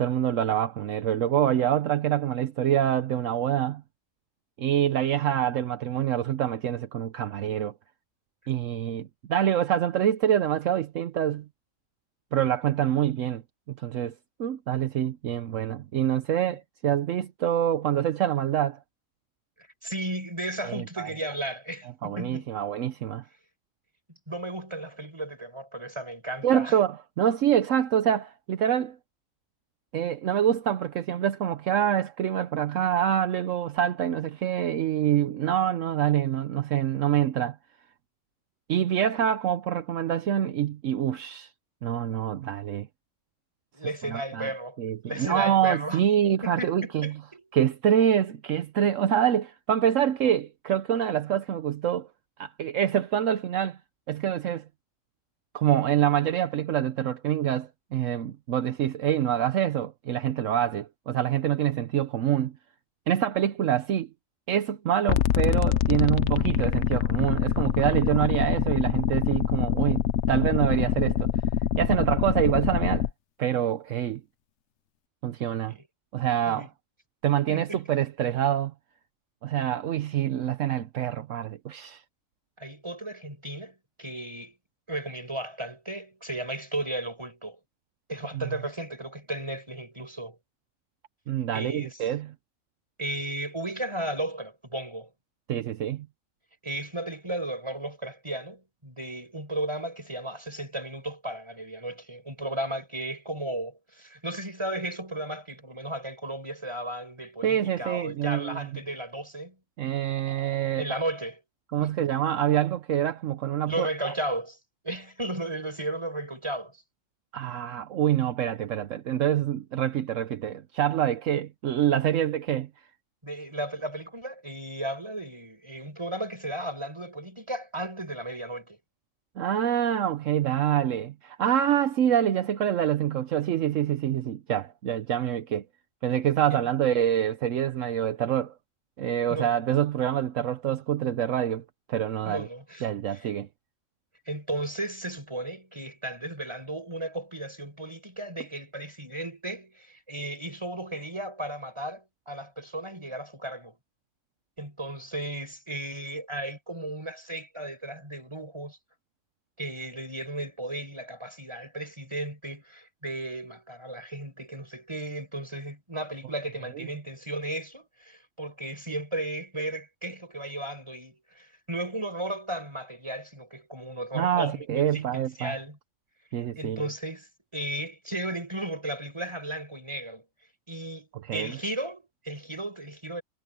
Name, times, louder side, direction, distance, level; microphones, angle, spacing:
voice 1, 0.0-3.8 4.6-7.7 8.5-11.4 12.3-13.4 13.7-14.1 14.4-18.8 20.6-21.1 22.0-23.2 26.4-29.0 29.9-37.6 38.7-41.5 41.8-42.9 44.1-44.5 44.8-47.1 47.5-52.1 52.4-53.8 54.1-54.6 55.5-62.5 63.1-64.1 64.5-71.3 71.8-73.1 73.4-74.2 75.2-75.7 76.1-76.7 77.2-78.7 79.4-82.0 88.3-88.4 91.3-92.3 95.5-96.1 107.4-108.6 109.8-110.9 111.7-114.1 117.3-122.7 129.4-135.6 136.0-138.5 139.0-142.5 142.8-143.5 166.7-166.9 174.1-175.5 176.3-176.9 181.1-181.5, right 10 dB, 70° right, 1.1 m, -26 dB
voice 2, 19.8-22.5 24.3-26.8 43.7-46.0 46.4-47.4 75.7-75.8 76.5-76.7 77.5-77.9 82.6-84.6 84.9-87.6 88.1-90.4 91.5-92.1 93.0-95.1 96.6-109.6 110.8-111.4 111.8-111.9 113.7-114.6 114.8-116.8 123.2-128.8 136.5-136.7 139.3-139.6 142.2-143.3 144.3-153.7 154.6-158.8 159.6-175.8 176.6-180.2 180.7-183.2, right 1 dB, 20° right, 5.3 m, -35 dB
sound 1, 65.1-73.1, left 10 dB, 65° left, 0.9 m, -25 dB
omnidirectional pair, 1.4 m